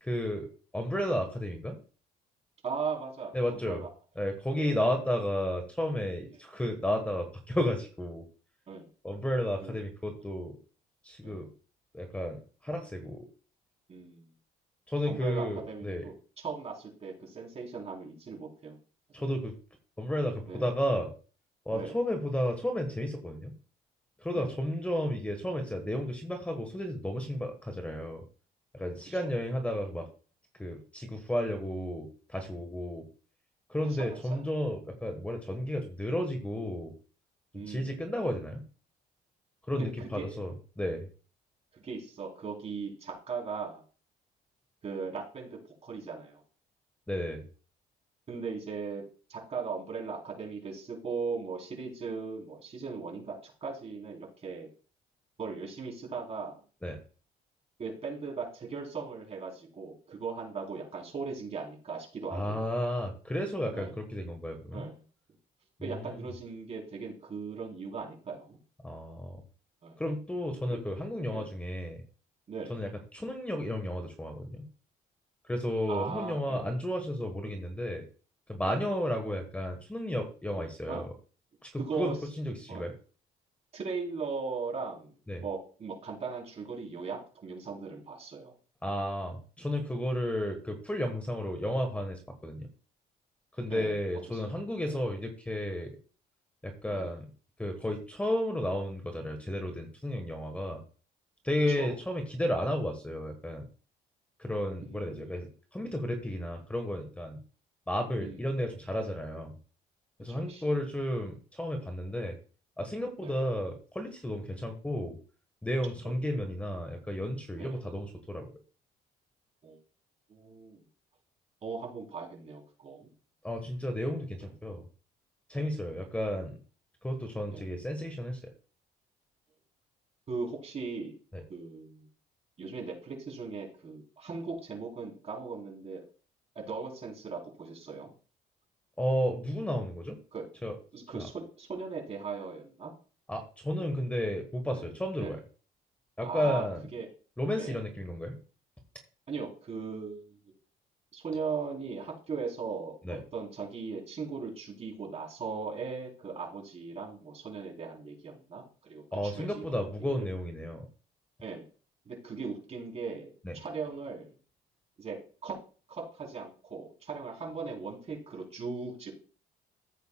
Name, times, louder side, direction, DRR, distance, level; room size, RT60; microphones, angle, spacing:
voice 1, 0.1-0.5 0.7-1.8 3.3-3.8 4.2-8.2 9.0-10.6 11.0-11.5 11.9-13.3 14.9-16.1 19.1-19.5 20.0-21.1 21.6-23.5 24.2-28.2 28.7-30.1 30.6-33.1 33.7-36.9 37.5-38.6 39.7-41.0 47.1-47.4 56.8-57.0 62.3-64.9 65.8-66.2 68.8-69.4 70.0-72.0 72.7-74.7 75.4-78.0 78.5-81.1 81.6-82.9 85.3-85.4 88.8-92.7 93.5-95.9 96.6-97.3 97.6-100.8 101.4-103.6 104.4-107.4 107.9-109.5 110.2-112.3 112.8-115.2 115.6-118.4 123.4-124.8 125.5-126.6 127.0-128.5 131.3-131.4 139.0-140.2 140.6-140.7 141.1-141.3 143.3-145.4 146.2-146.8 147.4-148.4 153.0-153.2 159.1-160.9 163.4-163.5, equal, 5° left, 5 dB, 1.4 m, -33 dB
voice 2, 2.6-3.9 4.6-4.7 8.7-8.8 9.6-9.8 11.2-11.4 13.9-14.3 15.1-18.8 20.5-20.7 21.7-22.0 24.3-24.6 29.1-29.2 33.8-34.4 37.5-38.0 39.7-40.5 41.7-43.8 44.8-46.4 48.3-49.0 49.3-54.7 55.4-56.6 57.8-62.6 63.7-63.9 64.7-65.0 65.8-68.6 69.8-70.0 71.3-71.4 72.5-72.8 75.9-76.8 78.6-78.8 80.9-81.0 81.8-82.2 82.7-82.9 83.7-85.1 85.4-88.5 93.7-94.0 94.3-94.6 94.8-95.0 96.9-97.1 101.7-101.9 104.8-105.3 108.2-108.4 110.3-110.7 113.2-113.4 116.0-116.4 117.6-117.8 119.6-119.8 120.3-120.8 121.6-123.1 125.5-125.7 127.5-127.7 130.3-131.2 131.5-132.1 132.6-136.0 136.6-138.1 140.3-140.4 140.9-142.9 144.7-144.9 145.2-145.4 146.2-146.7 146.9-147.1 147.6-147.8 149.3-150.3 151.1-159.6 161.4-161.6 162.1-164.3 165.0-165.2 165.4-165.6 165.9-169.1, right 5 dB, 40° right, 0 dB, 3.7 m, -38 dB
14.5 x 8.0 x 2.3 m, 0.38 s
cardioid pair, 110°, 17 cm